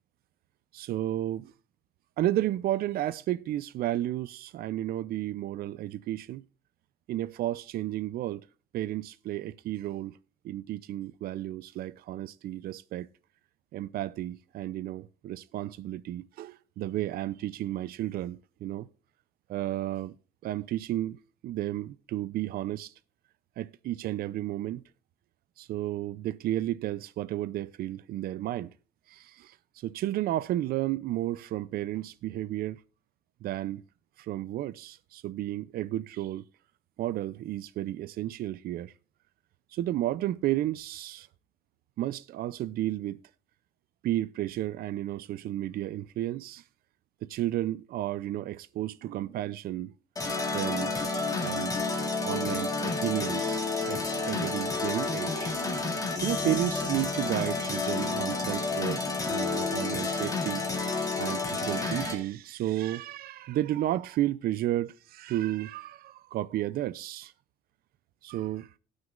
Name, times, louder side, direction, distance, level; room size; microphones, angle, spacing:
voice 1, 0.7-1.5 2.2-6.4 7.1-8.5 8.7-10.2 10.4-13.1 13.7-18.9 19.5-20.1 20.4-22.9 23.6-24.8 25.6-28.7 29.1-32.8 33.4-33.8 34.2-36.4 37.0-38.9 39.7-41.3 42.0-43.2 44.0-46.6 47.2-49.9 50.5-51.1 51.4-51.8 52.2-55.5 56.1-60.7 61.2-67.3 68.2-68.7, right 14 dB, 65° right, 0.5 m, -32 dB
sound 1, 50.2-62.1, left 3 dB, 20° left, 2.1 m, -30 dB
18.0 x 6.3 x 2.5 m
cardioid pair, 110°, 17 cm